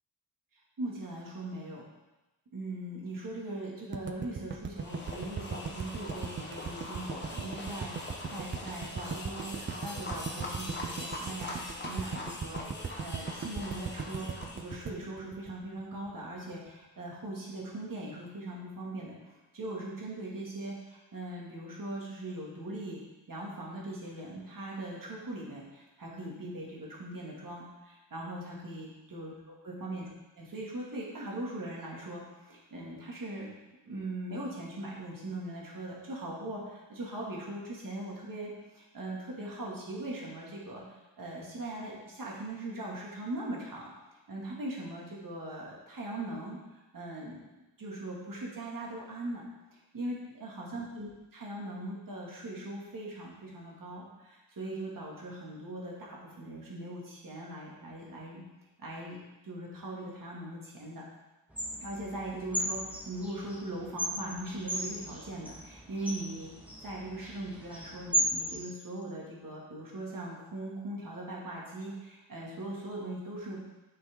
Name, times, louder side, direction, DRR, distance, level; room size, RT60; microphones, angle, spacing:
voice 1, 0.8-1.8 2.5-12.6 13.0-23.0 23.3-29.3 29.6-30.1 30.4-33.5 33.9-40.8 41.2-43.9 44.3-47.4 47.8-49.4 49.9-50.2 50.4-58.4 58.8-59.2 59.4-61.0 61.8-66.5 66.8-73.7, right 1 dB, 50° right, -4 dB, 2.2 m, -40 dB
sound 1, 3.9-16.1, right 6 dB, 30° right, 0.4 m, -39 dB
sound 2, 4.8-14.9, left 2 dB, 25° left, 1.2 m, -42 dB
sound 3, 61.5-68.6, equal, 5° right, 1.7 m, -36 dB
9.0 x 6.2 x 3.7 m, 1.1 s
wide cardioid pair, 130°, 42 cm